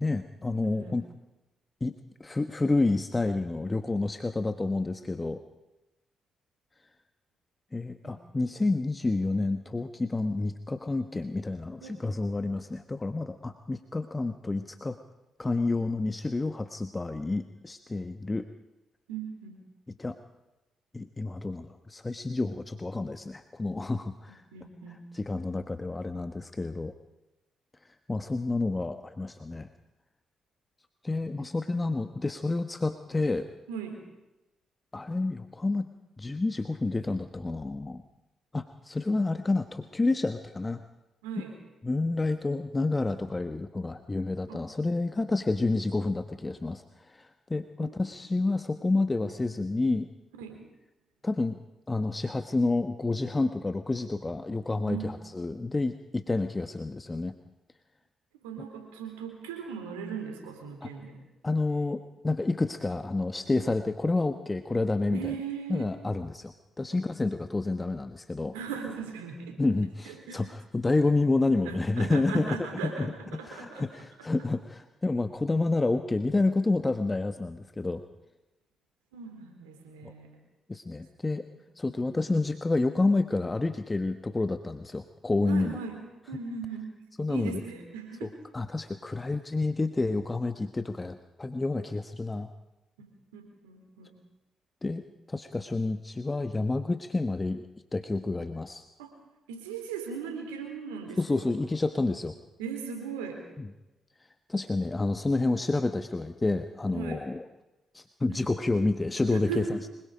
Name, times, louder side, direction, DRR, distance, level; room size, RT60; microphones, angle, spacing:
voice 1, 0.0-1.0 1.8-1.9 2.2-5.4 7.7-15.0 15.4-18.5 20.0-20.2 20.9-24.4 24.9-26.9 28.1-29.7 31.0-33.5 34.9-35.9 36.2-38.0 38.5-40.8 41.8-50.1 51.2-51.6 51.9-57.3 60.8-60.9 61.4-65.3 65.7-68.5 69.6-72.6 72.8-73.1 73.4-78.0 80.0-80.1 80.7-81.4 81.8-85.8 87.2-87.6 88.2-88.3 88.5-92.5 94.8-95.0 95.3-97.7 97.9-98.8 101.2-102.3 103.6-103.7 104.5-107.5 107.9-109.9, left 2 dB, 25° left, 9 dB, 1.2 m, -29 dB
voice 2, 0.6-0.9 8.0-8.2 11.8-12.0 19.1-19.6 24.5-25.1 31.7-32.0 33.7-34.0 41.2-41.5 44.5-44.6 47.8-48.0 50.4-50.6 54.9-55.1 58.3-61.1 65.1-65.9 66.9-67.0 68.5-69.6 70.0-70.4 71.6-73.8 79.1-80.3 85.5-86.0 86.3-86.9 87.3-88.3 93.0-94.1 99.0-99.1 99.5-101.4 102.6-103.4 106.9-107.2 108.3-108.4 109.3-109.7, right 6 dB, 85° right, 4 dB, 3.8 m, -38 dB
24.5 x 22.5 x 5.1 m, 1.0 s
hypercardioid pair, 45°, 0 cm